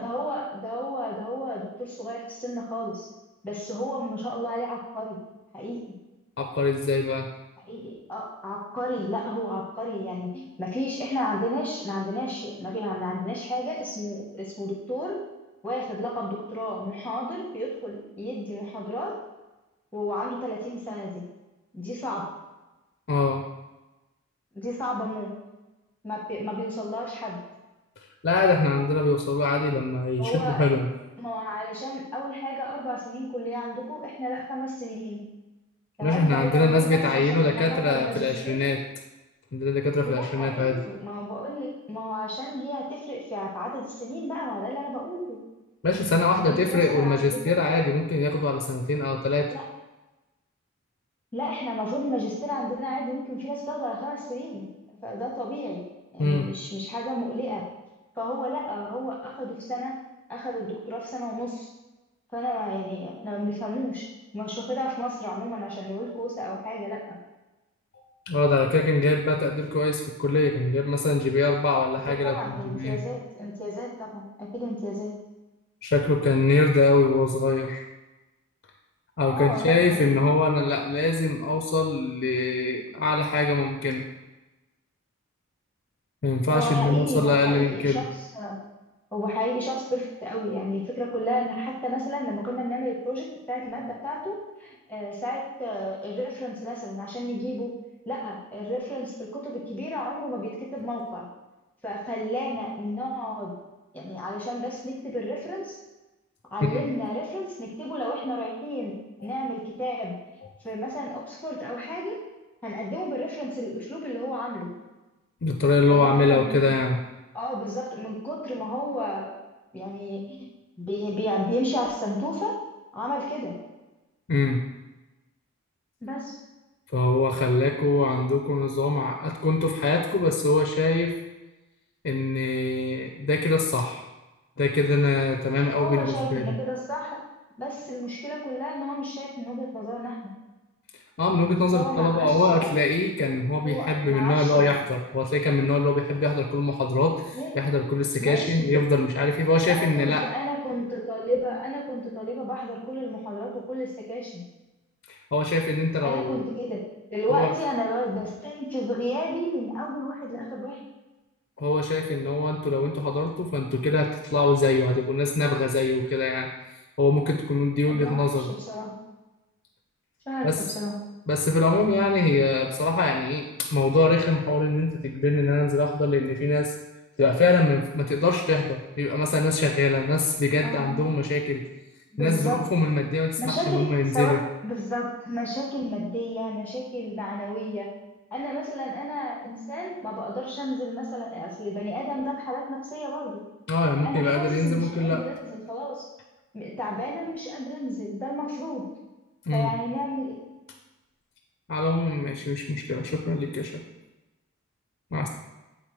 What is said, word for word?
ده هو ده هو ده هو دكتور صغير في السن خالص، بس هو ما شاء الله عليه عبقري حقيقي. عبقري ازاي بقى؟ حقيقي اه عبقري، لا هو عبقري يعني. ما فيش، احنا ما عندناش ما عندناش ما في- ما عندناش حاجه اسمه اسمه دكتور واخد لقب دكتوراه محاضر بيدخل يدي محاضرات وهو عنده ثلاثين سنه. دي دي صعبه، اه. دي صعبه موت. ما بي ما بيوصلهاش حد. لا عادي، احنا عندنا بيوصلوا عادي لما يشدوا هو حيلهم. ما هو علشان اول حاجه اربع سنين كليه عندكم، احنا لا خمس سنين. ماشي، تمام، احنا ده عندنا ناس بيتعلموا بس بيتعينوا عشان ياخدوا دكاترة في الماجستير. العشرينات. عندنا دكاترة في لا العشرينات عادي. اكيد، ما هو بقول لك، ما هو عشان دي هتفرق في في عدد السنين بقى، ما هو ده اللي انا بقوله. ماشي، سنة واحدة تفرق، الدكاتره والماجستير عادي الدكاتره ممكن ياخدوا على سنتين أو ثلاثة. لا لا، احنا المفروض الماجستير عندنا عادي ممكن في ناس تاخده على خمس سنين، فده طبيعي يعني، امم. مش مش حاجه مقلقه. فهو لا، هو اخده في سنه، اخد الدكتوراه في سنه ونص. فانا يعني احنا ما بنفهموش، مش واخدها في مصر عموما عشان نقول كوسه او حاجه، لا. اه، ده على كده كان جايب بقى تقدير كويس في الكلية، كان جايب مثلا جي بي أربعة ولا اه حاجة لو كان طبعا جي بي إيه. امتيازات، امتيازات طبعا، اكيد امتيازات. شكله كان نيرد أوي وهو صغير، أو كان اه لا شايف إن هو أنا لأ لازم أوصل لأعلى حاجة ممكنة، ما ينفعش هو إن أنا حقيقي، أوصل هو لأقل من حقيقي كده. شخص هو حقيقي شخص بيرفكت قوي يعني. الفكره كلها ان حتى مثلا لما كنا بنعمل البروجكت بتاعت الماده بتاعته، آه، ساعه آه، الريفرنس مثلا عشان نجيبه، لا الريفرنس في الكتب الكبيره عمره ما بيتكتب موقع، فخلانا نقعد يعني علشان بس نكتب الريفرنس. مم. علمنا ريفرنس نكتبه لو احنا رايحين نعمل كتاب في مثلا اوكسفورد او حاجه، هنقدمه بالريفرنس الاسلوب اللي هو عامله. بالطريقة اللي هو لان احنا عاملها من وكده يعني. اه بالظبط، من كتر ما هو يعني بي بي بيمشي على السنتوفة عمل كده. امم. بس فهو خلاكوا عندكم نظام عقدكم انتوا في حياتكم، بس هو شايف ان ده كده الصح، ده كده انا تمام قوي هو بالنسبه شايف ان لي. كده الصح، بس المشكلة كلها ان هو مش شايف من وجهة نظرنا احنا. اه، من وجهه نظر هو ما الطلبه هو عاش هتلاقيه كان هو هو بيحب من ما النوع اللي عاش هو يحضر، هو هتلاقيه كان من النوع اللي هو بيحب يحضر كل المحاضرات، م- يحضر كل السكاشن، ماشي. يفضل مش عارف ايه، فهو شايف انا ان كنت لا. انا كنت طالبة انا كنت طالبة بحضر كل المحاضرات وكل السكاشن. هو شايف ان انت انا لو كنت كده. هو دلوقتي انا ب- بستنفذ غيابي من اول واحد لاخر واحد. هو شايف ان هو انتوا لو انتوا حضرتوا فانتوا كده هتطلعوا زيه، هتبقوا ناس نابغه زيه وكده يعني. هو ممكن تكون دي ما وجهه اعرفش نظره. بصراحة، مش عارفة بس بصراحة. بس في العموم يعني هي بصراحة يعني ايه موضوع رخم، حوار ان انت تجبرني ان انا انزل احضر، لان في ناس تبقى فعلا ما ما تقدرش تحضر، بيبقى مثلا ناس شغالة، ناس بجد اه عندهم مشاكل، ناس بالظبط، ظروفهم المادية ما تسمحش ان مشاكل هم ينزلوا. سواء بالظبط مشاكل مادية، مشاكل معنوية. أنا مثلا أنا إنسان ما بقدرش أنزل مثلا، أصل البني آدم ده بحالات نفسية برضو. اه يعني ممكن أنا يبقى قادر حاسس ينزل إني مش ممكن قادر لا. أنزل خلاص، م- تعبانة مش قادرة أنزل، ده المفروض. امم. فيعني نعمل إيه؟ على العموم ماشي، مش مشكلة، شكرا لك يا شباب. مع السلامة.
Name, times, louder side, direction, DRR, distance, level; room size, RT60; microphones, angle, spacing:
voice 1, 0.0-3.1 3.4-5.2 5.5-5.8 7.6-15.2 15.6-19.1 19.9-21.2 21.7-22.3 24.5-25.3 26.0-27.4 30.2-30.7 31.2-35.2 36.0-38.6 40.0-45.4 46.5-47.6 49.5-49.7 51.3-55.8 56.1-57.6 58.2-59.9 60.3-61.7 62.3-64.1 64.3-67.2 72.1-75.1 79.3-80.2 86.5-88.6 89.1-97.7 98.1-101.3 101.8-103.5 103.9-105.7 106.5-108.9 109.2-110.1 110.6-112.2 112.6-114.7 115.9-116.7 117.3-119.3 119.7-120.5 120.8-122.5 122.9-123.6 126.0-126.4 135.8-137.2 137.6-140.3 141.7-142.7 143.6-144.7 147.3-147.5 148.2-148.7 149.7-154.4 156.0-160.8 167.9-169.0 170.3-170.9 180.6-180.9 182.1-182.6 183.4-187.9 188.3-193.4 194.0-196.1 196.5-198.8 199.5-200.5, left 1 dB, 10° left, -3 dB, 0.9 m, -32 dB
voice 2, 6.4-7.3 23.1-23.4 28.2-30.9 36.0-38.8 39.5-40.8 45.8-49.5 56.2-56.5 67.9-73.0 75.8-77.9 79.2-84.0 86.2-88.0 106.7-106.8 115.4-117.0 124.3-124.6 126.9-131.1 132.0-134.1 134.6-136.4 141.2-150.3 155.1-156.4 157.3-157.5 161.6-168.5 170.4-170.6 171.3-176.7 177.2-181.6 182.2-184.4 193.7-195.2 199.5-199.7 201.7-203.8 205.1-205.3, left 3 dB, 50° left, 3 dB, 0.4 m, -23 dB
8.7 x 4.0 x 3.1 m, 1.1 s
head